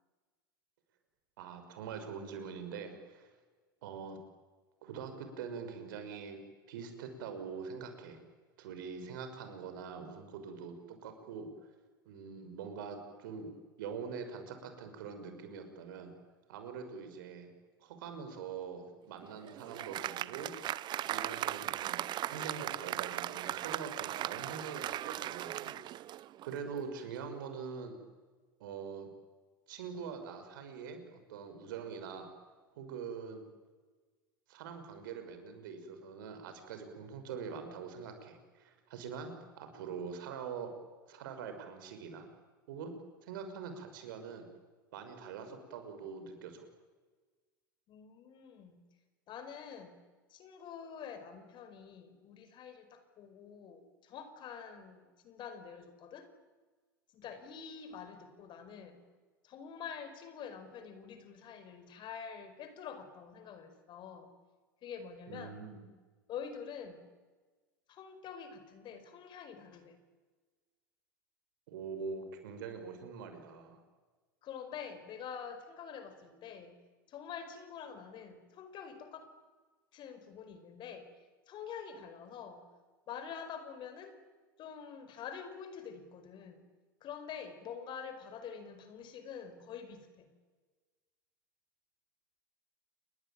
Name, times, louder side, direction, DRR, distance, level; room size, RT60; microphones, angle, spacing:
voice 1, 1.4-3.3 3.8-4.2 4.8-6.4 6.7-8.2 8.6-11.5 12.1-13.5 13.8-16.1 16.5-17.5 17.8-20.5 21.0-26.0 26.4-28.0 28.6-29.1 29.7-32.3 32.8-33.4 34.5-40.7 41.1-42.3 42.7-42.9 43.2-44.5 44.9-46.7 65.3-65.8 71.7-73.8, right 6 dB, 70° right, 7 dB, 6.2 m, -44 dB
Applause, 19.1-26.7, right 13 dB, 40° right, 0.9 m, -38 dB
voice 2, 47.9-48.9 49.3-50.0 50.3-56.3 57.1-59.0 59.4-64.3 64.8-65.7 66.3-67.1 67.9-70.0 74.4-76.8 77.1-79.3 79.9-81.1 81.5-82.7 83.1-84.2 84.6-86.7 87.0-90.3, left 7 dB, 45° left, 10 dB, 5.2 m, -46 dB
30.0 x 21.5 x 9.2 m, 1.4 s
hypercardioid pair, 85°, 11 cm